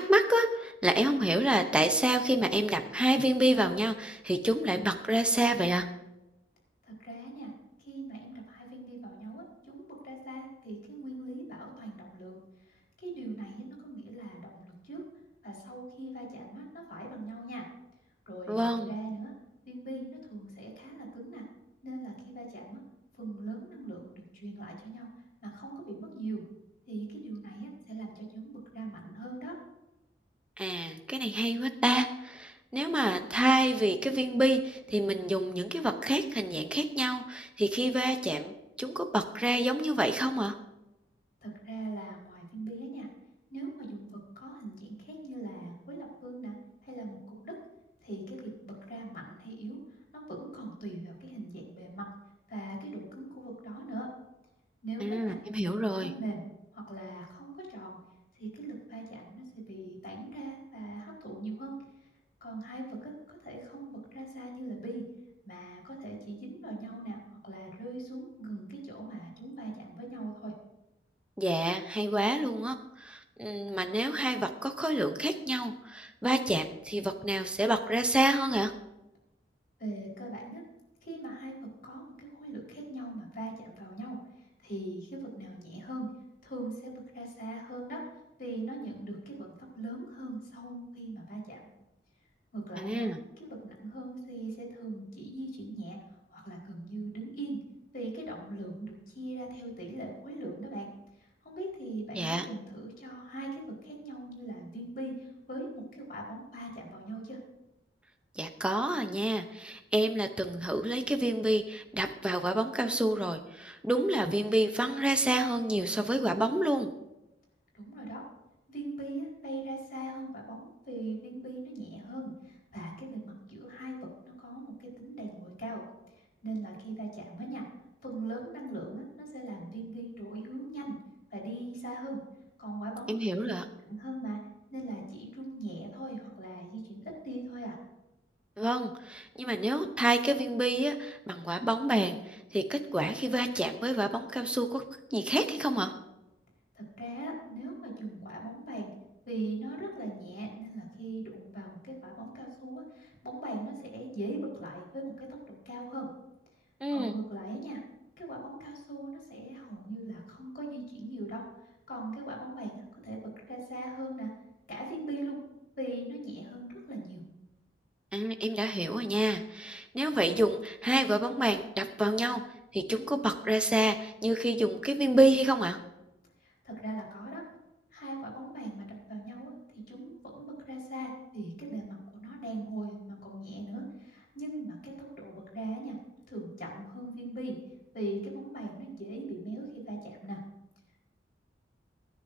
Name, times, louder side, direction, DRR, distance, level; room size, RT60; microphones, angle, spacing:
voice 1, 0.0-5.9 18.5-18.9 30.6-40.5 55.0-56.1 71.4-78.7 92.8-93.2 102.1-102.4 108.4-116.9 133.1-133.6 138.6-144.8 145.1-145.9 156.8-157.2 168.1-172.4 172.7-175.8, right 1 dB, 5° right, 5 dB, 0.8 m, -28 dB
voice 2, 6.9-7.5 7.8-12.4 12.7-15.0 15.4-17.7 18.3-19.3 19.7-21.4 21.8-22.8 23.2-25.1 25.4-26.4 26.9-29.6 41.4-43.1 43.5-46.5 46.8-47.5 48.0-49.8 50.1-52.1 52.5-54.1 54.8-56.4 56.7-58.0 58.4-61.8 62.4-65.0 65.4-70.5 79.8-80.6 81.0-81.6 81.8-84.2 84.6-86.1 86.4-88.0 88.4-91.7 92.5-96.0 96.3-97.6 97.9-100.9 101.4-107.4 117.7-118.2 118.7-124.0 124.2-125.8 126.2-127.6 128.0-131.0 131.3-132.2 132.6-133.5 133.8-134.4 134.7-137.8 146.7-148.9 149.2-156.1 156.9-157.8 158.2-161.4 161.9-164.3 164.7-165.4 165.8-167.2 176.4-177.4 177.9-186.0 186.3-187.5 187.9-190.4, right 2 dB, 55° left, -2 dB, 4.8 m, -41 dB
24.0 x 10.5 x 2.8 m, 0.94 s
head